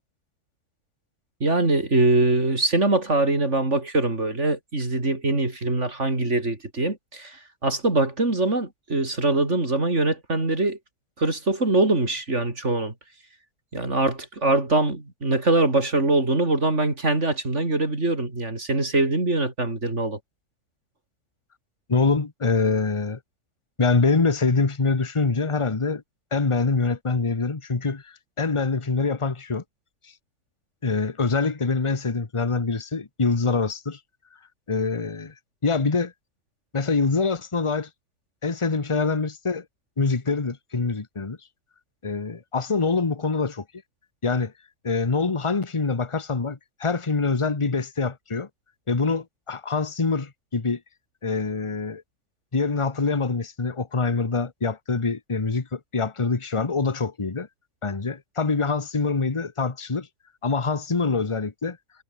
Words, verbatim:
Yani, eee, sinema tarihine ben bakıyorum böyle, izlediğim en iyi filmler hangileriydi diye. Aslında baktığım zaman, eee, sıraladığım zaman yönetmenleri Christopher Nolan'mış yani çoğunun. Yani artık adam ne kadar başarılı olduğunu buradan ben kendi açımdan görebiliyorum. Yani senin sevdiğin bir yönetmen midir Nolan? Nolan, eee, yani benim de sevdiğim filmleri düşününce herhalde en beğendiğim yönetmen diyebilirim. Çünkü en beğendiğim filmleri yapan kişi o. Eee, özellikle benim en sevdiğim filmlerden birisi Yıldızlar Arası'dır. Eee, ya bir de mesela Yıldızlar Arası'na dair en sevdiğim şeylerden birisi de müzikleridir, film müzikleridir. Eee, aslında Nolan bu konuda da çok iyi. Yani eee Nolan hangi filmine bakarsan bak, her filmine özel bir beste yaptırıyor. Ve bunu Hans Zimmer gibi, eee diğerini hatırlayamadım ismini, Oppenheimer'da yaptığı bir e, müzik yaptırdığı kişi vardı. O da çok iyiydi bence. Tabii bir Hans Zimmer mıydı tartışılır. Ama Hans Zimmer'la özellikle.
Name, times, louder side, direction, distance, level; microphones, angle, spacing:
voice 1, 1.4-10.8 11.2-12.9 13.7-20.2, right 2 dB, 45° right, 4.8 m, -23 dB
voice 2, 21.9-23.2 23.8-26.0 26.3-29.6 30.0-30.1 30.8-34.0 34.7-35.3 35.6-36.1 36.7-37.9 38.4-39.6 40.0-41.4 42.0-43.6 44.2-44.5 44.8-48.5 48.9-50.8 51.2-52.0 52.5-57.5 57.8-60.1 60.4-61.8, left 4 dB, 20° left, 1.3 m, -25 dB
omnidirectional pair, 1.7 m